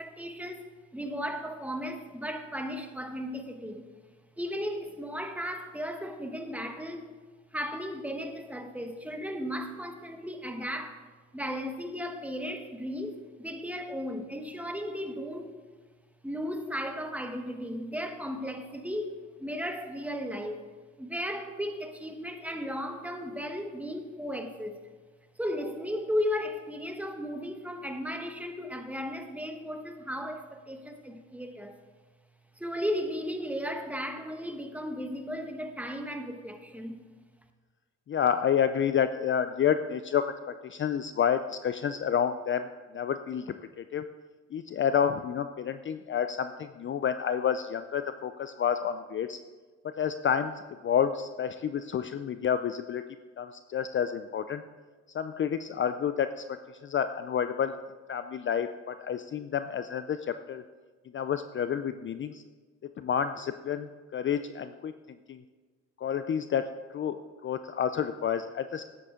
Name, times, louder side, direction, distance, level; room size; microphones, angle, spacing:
voice 1, 0.0-3.9 4.4-7.1 7.5-11.0 11.3-15.5 16.2-20.6 21.0-24.8 25.4-31.8 32.6-37.0, equal, 5° right, 1.2 m, -35 dB
voice 2, 38.1-44.1 44.5-49.4 49.8-50.5 50.8-53.0 53.4-54.6 55.1-56.6 56.8-57.7 58.1-60.6 61.1-62.4 63.0-64.9 65.3-65.4 66.0-67.2 67.4-68.8, left 8 dB, 40° left, 0.5 m, -29 dB
13.0 x 9.4 x 3.7 m
cardioid pair, 90°, 30 cm